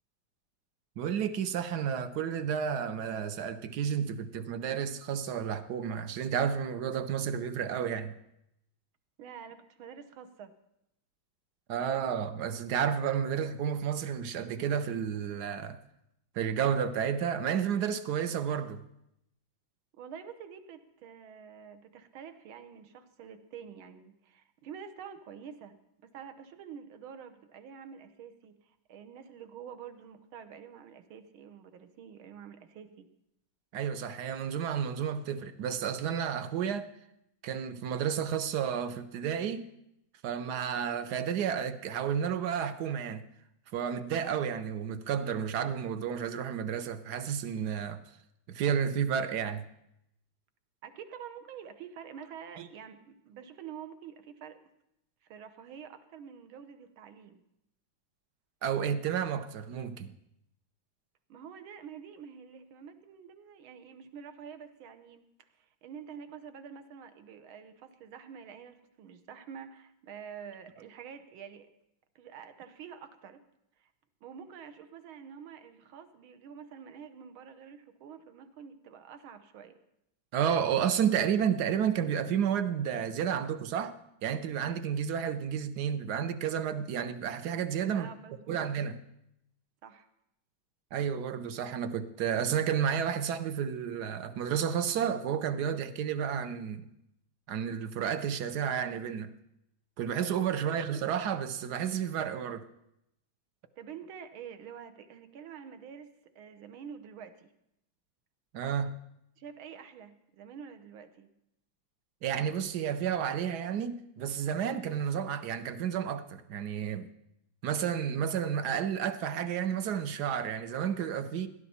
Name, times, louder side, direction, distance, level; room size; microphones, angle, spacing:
voice 1, 1.0-8.1 11.7-15.8 16.3-18.8 33.7-36.9 37.4-39.7 40.2-43.3 43.7-48.0 48.5-49.7 52.6-52.7 58.6-60.1 80.3-84.0 84.2-88.1 88.5-89.0 90.9-96.9 97.5-99.3 100.0-102.6 108.5-109.0 112.2-117.1 117.6-121.5, right 8 dB, 65° right, 1.1 m, -31 dB
voice 2, 9.2-10.5 19.9-33.1 50.8-54.6 55.2-57.4 61.3-71.7 72.2-73.4 73.8-73.9 74.2-79.8 87.9-88.7 89.8-90.1 100.6-100.9 103.8-107.5 109.4-111.3, right 7 dB, 85° right, 1.8 m, -47 dB
17.5 x 11.0 x 4.3 m
omnidirectional pair, 2.2 m